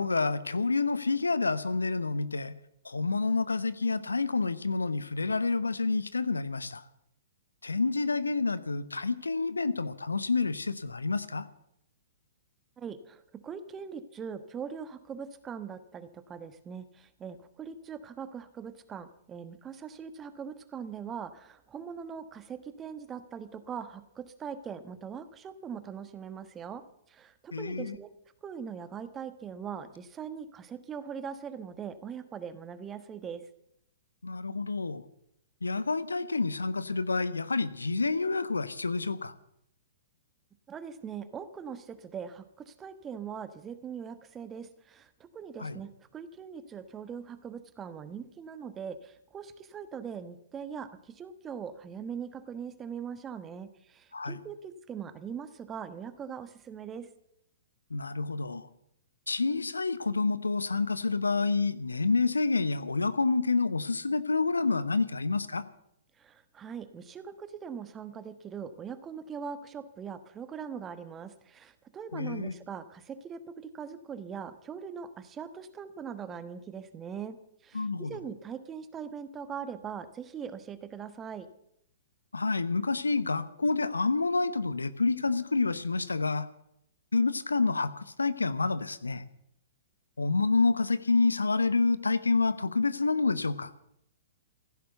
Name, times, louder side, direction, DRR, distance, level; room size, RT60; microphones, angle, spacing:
voice 1, 0.0-2.5 2.8-6.8 7.6-11.5 27.5-27.9 34.2-35.0 35.6-39.3 45.6-45.8 54.1-54.4 57.9-58.6 59.3-65.6 72.1-72.5 77.7-78.2 82.3-86.5 87.1-89.2 90.2-93.7, left 3 dB, 80° left, 15 dB, 0.9 m, -28 dB
voice 2, 12.8-26.8 27.1-28.1 28.4-33.4 40.7-57.1 66.2-77.4 77.6-81.5, right 7 dB, 20° right, 12 dB, 1.3 m, -41 dB
15.0 x 11.0 x 8.0 m, 0.76 s
figure-of-eight pair, 115°, 0 cm